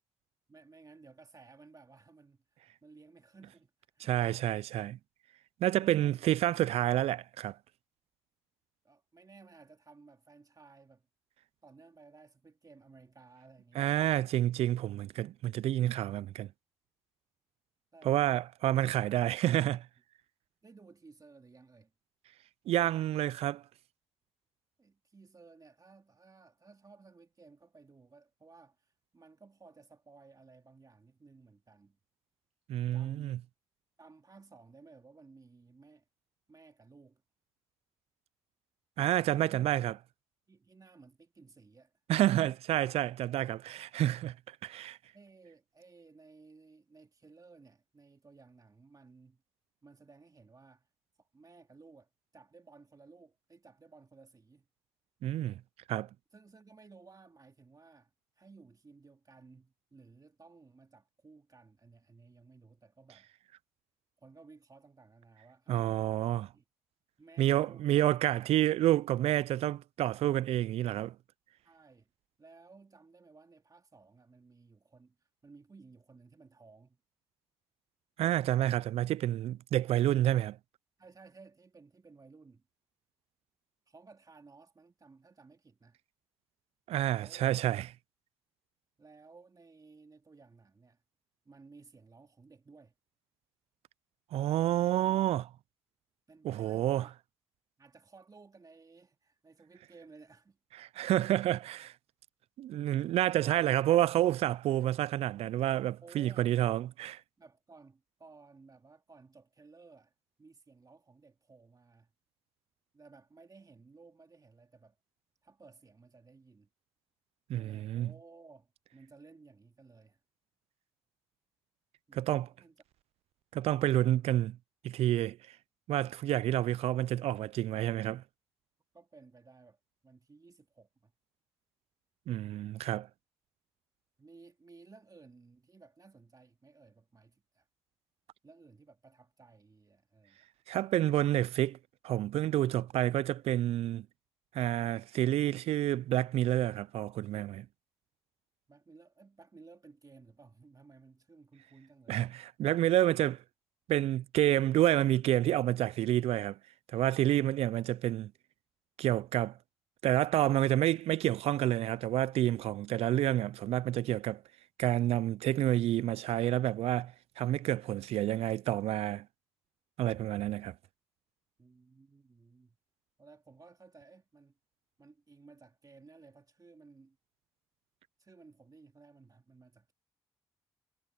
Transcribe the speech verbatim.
ไม่ไม่งั้นเดี๋ยวกระแสมันแบบว่ามันมันเลี้ยงไม่ขึ้น ใช่ใช่ใช่น่าจะเป็นซีซั่นสุดท้ายแล้วแหละครับก็ไม่แน่มันอาจจะทำแบบแฟรนไชส์แบบต่อเนื่องไปได้ Squid Game อเมริกาอะไรอย่างนี้อ่าจริงๆผมเหมือนกันมันจะได้ยินข่าวมาเหมือนกันเพแต่ราะว่าเพราะมันขายได้ ได้ดูทีเซอร์หรือยังเอ่ย ยังเลยครับทีเซอร์เนี่ยถ้าถ้าถ้าชอบ Squid Game ก็ไปดูก็เพราะว่ามันก็พอจะสปอยอะไรบางอย่างนิดนึงเหมือนกันอืจมำจำภาคสองได้ไหมว่ามันมีแม่แม่กับลูกอ่าจำได้จำได้ครับ ที่ที่หน้าเหมือนติ๊กกลินสีอ่ะ ใช่ใช่จำได้ครับ เอเอในในเทรลเลอร์เนี่ยในตัวอย่างหนังมันมันแสดงให้เห็นว่าแม่กับลูกอะจับได้บอลคนละลูกได้จับได้บอลคนละสี อืมครับซึ่งซึ่งก็ไม่รู้ว่าหมายถึงว่าให้อยู่ทีมเดียวกันหรือต้องมาจับคู่กันอันเนี้ยอันเนี้ยยังไม่รู้แต่ก็แบบคนก็วิเคราะห์ต่างๆนานาว่าอ๋อเอ้าหรือว่าแม่มีโอกับลูกมีโอกาสที่ลูกกับแม่จะต้องต่อสู้กันเองอย่างนี้เหรอครับใช่แล้วจำได้ไหมว่าในภาคสองอ่ะมันมีอยู่คนมันมีผู้หญิงอยู่คนหนึ่งที่มันท้องอ่าจำได้ครับจำได้ที่เป็นเด็กวัยรุ่นใช่ไหมครับใช่ใช่ใช่ที่เป็นที่เป็นวัยรุ่นท้องกับธานอสมั้งจำถ้าจำไม่ผิดนะอ่าแล้วใช่ใช่แล้วในในตัวอย่างหนังเนี่ยมันมีเสียงร้องของเด็กด้วยอ๋อเป็นไปโอ้โห ได้ว่าอาจจะคลอดลูกกันในในสวิตเกมเลยเนี่ย น่าจะใช่แหละครับเพราะว่าเขาอุตส่าห์ปูมาซะขนาดนั้นว่าแบบโอ้ผู้หญิงคนนี้ท้องแบบก่อนก่อนแบบว่าก่อนจบเทรลเลอร์อะมีเสียงร้องของเด็กโผล่มาแต่แบบไม่ได้เห็นรูปไม่ได้เห็นอะไรแต่แบบถ้าเปิดเสียงมันจะได้ยินอืก็เลยโอ้มมันจะเล่นอย่างนี้กันเลยหรือก็ต้องมันจะก็ต้องไปลุ้นกันอีกทีว่าทุกอย่างที่เราวิเคราะห์มันจะออกมาจริงไหมใช่ไหมครับก็เป็นไปได้แบบวันที่ยี่สิบหกมั้งอืมครับมีมีเรื่องอื่นที่แบบน่าสนใจอีกไหมเอ่ยแบบหมายถึงแบบเรื่องอื่นที่แบบประทับใจอะเออถ้าเป็นบน Netflix ผมเพิ่งดูจบไปก็จะเป็นอ่าซีรีส์ชื่อ Black Mirror ครับพอคุณแม่ไหม แบ็กมิลเลอร์เอ้ยแบ็กมิลเลอร์เป็นเกมหรือเปล่าทำไมมันชื่อมันคุ้นๆจังเลย Black Mirror มันจะเป็นเกมด้วยมันมีเกมที่ออกมาจากซีรีส์ด้วยครับแต่ว่าซีรีส์มันเนี่ยมันจะเป็นเกี่ยวกับแต่ละตอนมันก็จะไม่ไม่เกี่ยวข้องกันเลยนะครับแต่ว่าธีมของแต่ละเรื่องอ่ะส่วนมากมันจะเกี่ยวกับการนำเทคโนโลยีมาใช้แล้วแบบว่าทำให้เกิดผลเสียยังไงต่อมาอะไรประมาณนั้นนะครับอืมตอนแรกผมก็เข้าใจเอ๊ะมันมันอิงมาจากเกมเนี่ยเลยเพราะชื่อมันชื่อมันผมได้ยินครั้งแรกมันมันมาจาก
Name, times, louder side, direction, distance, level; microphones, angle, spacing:
voice 1, 0.5-4.4 5.8-6.1 8.8-11.1 11.6-14.4 17.9-18.4 20.6-21.9 24.8-32.0 32.9-33.4 34.0-36.1 36.5-37.2 39.3-39.8 40.5-41.9 45.1-49.4 49.8-50.9 51.2-54.7 56.3-63.3 64.2-65.8 66.5-66.6 67.2-68.0 68.4-68.6 71.6-72.1 72.4-77.0 79.8-80.0 81.0-82.7 83.9-86.0 87.0-87.5 89.0-91.0 91.5-92.9 96.3-97.1 97.8-100.6 106.0-106.5 107.4-110.1 110.4-112.1 112.9-115.0 115.4-116.7 117.6-120.2 122.1-122.8 128.9-129.8 130.0-131.1 134.2-137.7 138.4-140.5 142.6-142.9 148.7-152.2 171.6-172.8 173.2-174.5 175.0-177.2 178.2-179.9, right 4 dB, 35° right, 2.5 m, -57 dB
voice 2, 4.0-5.0 5.6-7.6 13.8-16.5 18.0-19.9 22.7-23.6 32.7-33.4 39.0-39.9 42.1-45.0 55.2-55.6 55.9-56.1 65.7-66.5 67.4-71.2 78.2-80.6 86.9-87.9 94.3-95.5 96.4-97.1 100.8-101.9 102.6-107.2 117.5-118.1 122.1-122.5 123.5-124.6 124.8-125.6 125.9-128.2 132.3-133.1 140.7-141.8 142.0-144.1 144.5-147.7 152.1-153.4 153.9-156.6 156.9-158.3 159.0-159.6 160.0-164.4 164.8-169.3 170.0-170.8, right 13 dB, 70° right, 0.4 m, -29 dB
supercardioid pair, 55°, 11 cm